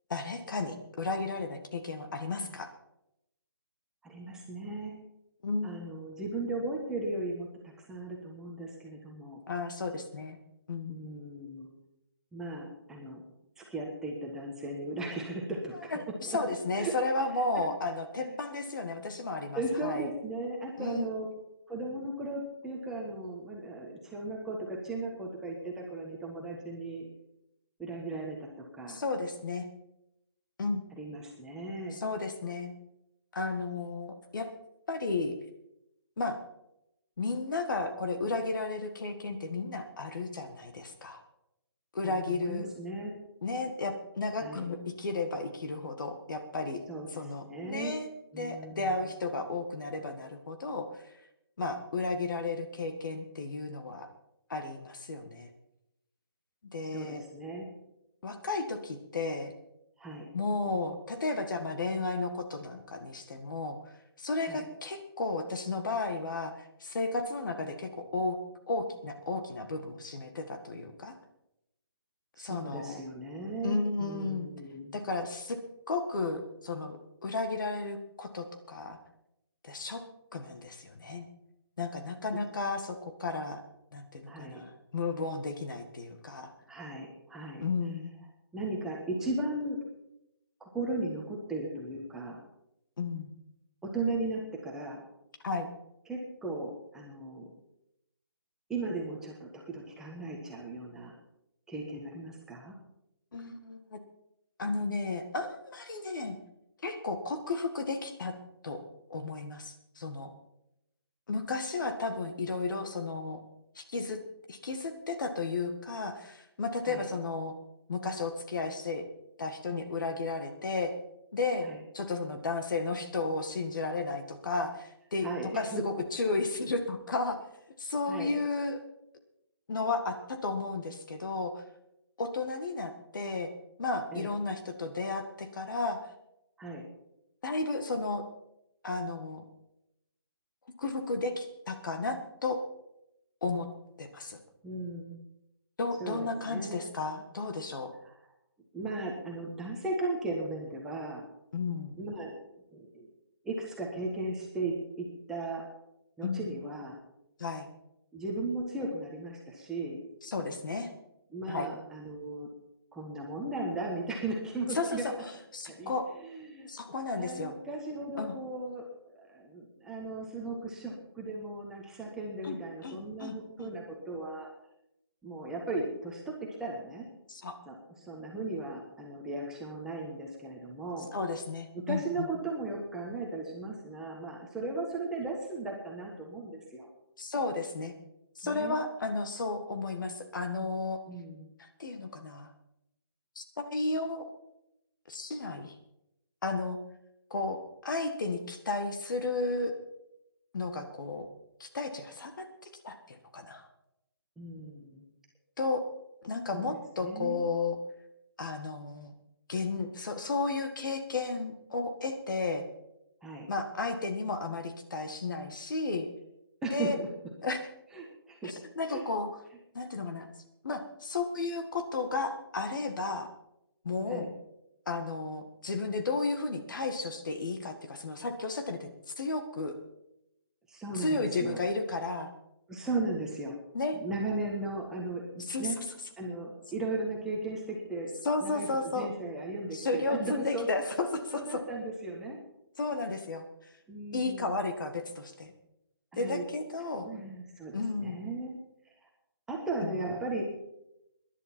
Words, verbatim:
誰かに裏切られた経験はありますか？ありますね。うん。あの、自分で覚えているよりもっとたくさんあると思うんですけれども、ああ、そうですね。ううーん。ん、まあ、あの、付き合っていた男性に裏切られたとか。そうですね。それはもう、あの、鉄板ですよね。私もあります。そうですはい。ね。あと、あうん。の、子供の頃っていうか、あの、まだ小学校とか中学校とか行ってた頃に友達に裏切られたとかそうですね。うん。ありますね。そうですね。あの、やっぱり、まあ、みんながこれ裏切られる経験ってみんなあるじゃないですか。あ裏ると思います切るね。ね、や長はい。く生きれば生きるほど、やっぱりそうですその、ね。ね、うで、出会う人ん。が多くなればなるほど、まあ、裏切られる経験っていうのはありますよね。そうですで、ね。若い時って、はい。もう、例えばじゃあ、ま、恋愛のことなんかにしても、それがはい。結構私の場合は、生活の中で結構お大きな大きな部分を占めてたというか、そそうですよのうね。うーん、ん。だからすっごくその裏切られることとかってショックなんですよね。なんかなかなかそこから、なんていうのかはい。な、ムーブオンできないっていうか、はいはうい。ん、何か一番心に残っているというか、うん、大人になってからはい。結構あの、今でもちょっと時々考えちゃうような経験ありますか？うーん、あのね、あんまりね、結構克服できたと思います。その、昔は多分いろいろその、引きず引きずってたというか、ま、例えばそはい。の、昔お付き合いしてた人に裏切られて、で、はい。ちょっとその男性の人を信じられないとか、で、とはい。かすごく注意するとか、そういはい。うのはあったと思うんですけど、大人になって、まあ、いろんなええ。人と出会ってから、はい。だいぶその、あの、克服できたかなと思ってます。うん。どどんそうですな感じですね。か？どうでしょまあ、あの、男性関係の面では、う？うん。まあ、いくつか経験していった後にうん。は、はい。自分も強くなりましたし、そうですね。はい。まあ、あの、こんなもんなんだみたいな気持ちがあっそうそうそう。たり、そこ、そこなんですよ。昔ほどうん。こう、あの、すごくショックでもう泣き叫んでうんみたいな、そんなうんうんうん。風なことは、もうやっぱり年取ってきたらね、そう。そそんな風にはあのリアクションはないんですけれども、そうですね。うん昔のこうん。ともよく考えたりしますが、まあ、それはそれでレッスンだったなと思うんですよ。そうですね。それね。は、あの、そう思います。あの、うん。なんていうのかな、期待をしない。あの、こう、相手に期待するのが、こう、期待値が下がってきたっていうのかな。うん。と、なんかそうですもっとね。こう、あの、げんそそういう経験を得て、はい。まあ、相手にもあまり期待しないし、で、なんかこう、なんていうのかな、まあ、そういうことがあれば、もう、ええ。あの、自分でどういう風に対処していいかっていうか、そのさっきおっしゃったみたいに強くそうなん強いですよ。自分がいるから、そうなんですよ。ね、長年のあの、そうそうね、そうそう。あの、いろいろな経験してきて、そうそう長いこと人そうそ生歩んう。できて、修行積んできた、そうそうそうそうそう。なったんですよね。そうなんですよ。ういいか悪いん。かは別として。で、だはい。けどうん、そううですん、ね。あとあの、やっぱうん、り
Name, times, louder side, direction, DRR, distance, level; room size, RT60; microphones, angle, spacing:
voice 1, 0.1-2.7 5.4-5.8 9.5-10.4 10.7-11.0 15.9-20.1 20.8-21.1 28.9-29.7 30.6-30.8 31.9-32.7 33.3-34.5 34.9-35.3 36.2-36.4 37.2-41.2 41.9-42.7 43.4-46.8 47.1-48.1 48.3-50.9 51.6-54.1 54.5-55.5 56.7-57.2 58.2-59.5 60.3-63.8 64.2-68.4 68.7-71.1 72.4-73.0 73.6-74.5 74.9-75.6 75.9-79.0 79.6-80.0 80.3-81.3 81.8-83.6 83.9-86.5 87.6-88.1 93.0-93.3 95.4-95.7 103.3-104.0 104.6-106.4 106.8-108.4 108.6-108.8 109.1-110.3 111.3-113.4 113.8-114.2 114.5-117.5 117.9-119.0 119.4-120.9 121.3-125.3 125.5-127.4 127.8-128.8 129.7-131.6 132.2-133.5 133.8-136.1 137.4-138.2 138.8-139.4 140.8-142.6 143.4-143.7 144.0-144.4 145.8-147.9 151.5-152.0 156.2-156.5 157.4-157.7 160.2-160.9 161.5-161.7 164.7-165.1 165.5-166.1 166.7-167.5 168.2-168.3 172.4-173.7 177.3-177.6 181.1-182.3 187.2-187.9 188.4-191.0 191.6-192.5 193.4-194.2 195.1-195.7 196.4-196.8 197.3-199.7 200.5-201.3 201.6-202.5 202.8-203.7 205.6-205.8 206.2-207.8 208.4-209.1 209.5-212.6 213.5-216.1 216.7-217.0 217.4-217.6 218.4-219.3 219.7-220.3 220.6-223.3 223.8-224.3 224.9-228.9 229.2-229.8 230.9-232.3 233.7-234.0 235.4-235.7 238.2-239.1 239.7-241.6 242.8-243.4 244.1-245.5 246.1-247.1 247.7-248.2 249.8-250.0, left 3 dB, 50° left, 6 dB, 1.7 m, -33 dB
voice 2, 4.0-5.0 5.6-7.5 7.9-9.4 10.9-11.7 12.3-13.2 13.6-15.9 16.3-16.4 16.8-16.9 17.5-17.6 18.1-18.3 19.5-21.3 21.7-27.0 27.8-29.0 31.0-32.0 42.0-43.2 44.4-44.7 46.9-48.0 48.3-49.0 56.8-57.7 60.0-60.3 64.5-64.6 72.4-75.0 84.3-84.6 86.7-87.6 88.5-89.8 90.6-92.4 93.8-95.1 96.1-97.5 98.7-101.1 101.7-102.7 116.8-117.1 121.6-121.8 125.2-125.9 128.1-128.3 134.1-134.3 136.6-136.8 144.6-145.2 146.0-146.8 148.0-148.1 148.7-151.2 152.0-152.3 152.7-153.1 153.4-155.6 156.2-156.9 158.1-160.0 161.3-162.5 162.9-165.0 165.7-165.9 166.2-166.7 167.2-168.8 169.2-174.5 175.2-177.1 177.7-181.1 181.7-186.9 188.4-188.8 191.1-191.5 204.4-205.1 206.5-206.7 207.0-207.5 213.2-213.5 216.6-217.1 217.9-218.5 218.9-219.0 224.1-224.3 230.7-231.6 232.7-233.6 233.9-235.8 236.2-238.1 238.4-240.7 241.3-242.4 243.9-244.6 246.1-246.4 247.0-248.6 249.5-250.4, right 2 dB, 5° right, -2 dB, 1.3 m, -36 dB
19.0 x 11.0 x 4.4 m, 0.83 s
hypercardioid pair, 165°, 13 cm